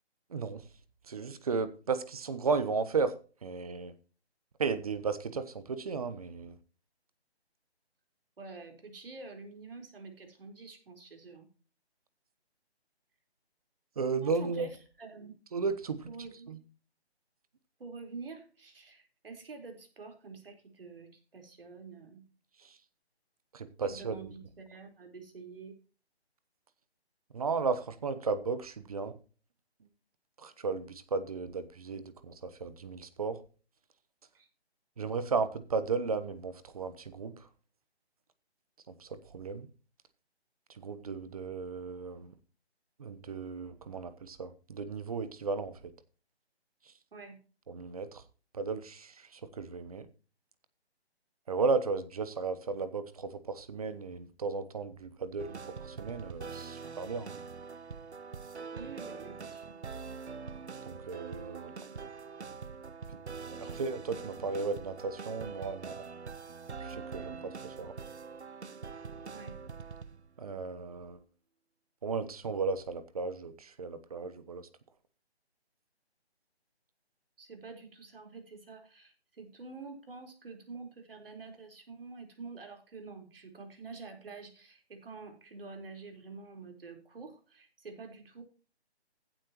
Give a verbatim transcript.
Non. C'est juste que parce qu'ils sont grands, ils vont en faire. Et après, il y a des basketteurs qui sont petits, hein, mais Ouais, petit, euh, le minimum c'est un mètre quatre-vingt-dix, je pense, chez eux, hein. Euh, non, Enfin non. bref, euh, T'en as qui sont plus pour petits que ça. revenir, pour revenir, est-ce qu'il y a d'autres sports comme ça qui te, qui te passionnent, euh, Après, que tu donnes passionne. envie de faire, euh, d'essayer? Non, là, franchement, avec la boxe, je suis bien. Après, tu vois, le but, c'est pas de- d'abuser, de commencer à faire dix mille sports. J'aimerais faire un peu de paddle, là, mais bon, faut trouver un petit groupe. C'est un peu ça le problème. Petit groupe de, de, de, comment on appelle ça? De niveau équivalent, en fait, Ouais. pour m'y mettre. Paddle, je suis sûr que je vais aimer. Et voilà, tu vois, déjà, ça va faire de la boxe trois fois par semaine et de temps en temps du paddle une fois par semaine, euh, c'est super bien, hein. Oui, oui, bah oui, bien sûr. Donc, euh, voilà. Après, toi, tu m'as parlé ouais, de natation, moi, non. Je sais que j'aime pas trop ça. Ouais. Euh, pour moi, la natation, voilà, c'est à la plage, tu fais à la plage, voilà, c'est tout, quoi. C'est pas du tout ça, en fait, c'est ça. C'est que tout le monde pense que tout le monde peut faire de la natation et tout le monde, alors que non, tu, quand tu nages à la plage et quand tu dois nager vraiment en mode court, c'est pas du tout.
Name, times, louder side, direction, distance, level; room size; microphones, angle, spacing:
voice 1, 0.3-0.6 1.1-3.1 3.4-3.9 4.6-6.6 14.0-14.7 15.5-16.1 16.5-16.6 22.6-22.8 23.5-24.2 27.3-29.1 30.4-33.4 35.0-37.4 38.9-39.7 40.8-42.3 43.0-45.7 47.7-48.2 48.5-50.1 51.5-57.4 60.9-61.7 63.8-66.0 66.8-67.9 70.4-71.2 72.0-74.7, right 4 dB, 35° right, 1.1 m, -34 dB
voice 2, 8.4-11.5 14.2-15.4 16.1-16.6 17.8-22.2 23.8-25.8 34.3-34.5 47.1-47.4 58.7-59.8 61.7-62.0 63.5-63.8 69.3-69.6 77.4-88.4, right 4 dB, 55° right, 4.2 m, -47 dB
sound 1, 55.4-70.4, right 5 dB, 80° right, 1.0 m, -44 dB
16.0 x 7.9 x 3.0 m
figure-of-eight pair, 160°, 33 cm